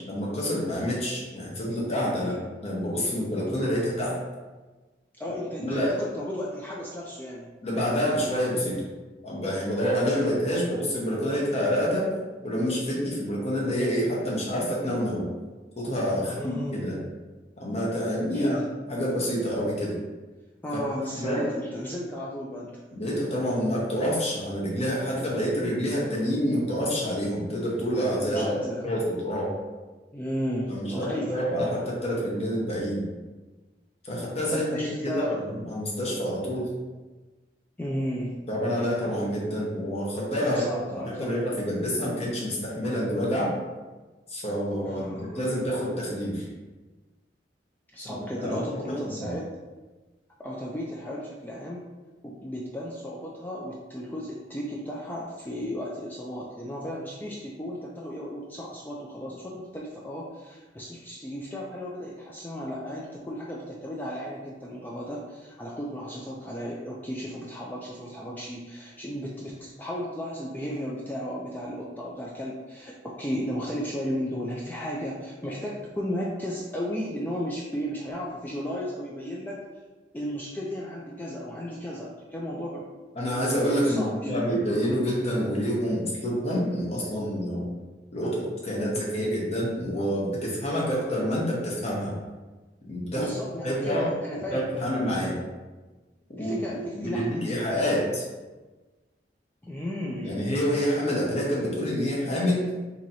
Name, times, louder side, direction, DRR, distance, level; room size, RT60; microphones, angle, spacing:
voice 1, 0.0-2.4 2.6-4.2 5.6-6.0 7.6-8.8 9.2-12.1 12.4-15.2 15.8-17.0 17.6-18.6 18.9-20.0 21.1-21.4 22.9-28.5 28.8-29.5 30.7-33.1 34.0-36.7 38.5-40.6 40.9-43.5 44.3-46.5 48.0-49.3 83.2-87.7 88.1-92.1 92.9-93.3 93.6-94.1 94.5-95.4 96.3-96.6 97.0-98.2 100.2-102.7, equal, 35° left, -4 dB, 0.9 m, -27 dB
voice 2, 5.2-7.5 16.2-16.8 18.3-18.7 20.6-22.8 28.3-28.9 30.1-31.4 34.5-35.5 37.8-38.4 40.4-41.4 44.9-45.5 47.9-49.5 50.4-51.9 52.2-79.6 80.1-82.9 83.8-84.6 93.1-94.8 96.4-97.5 99.6-100.5, equal, 10° left, -4 dB, 0.3 m, -34 dB
3.0 x 2.7 x 4.0 m, 1.2 s
head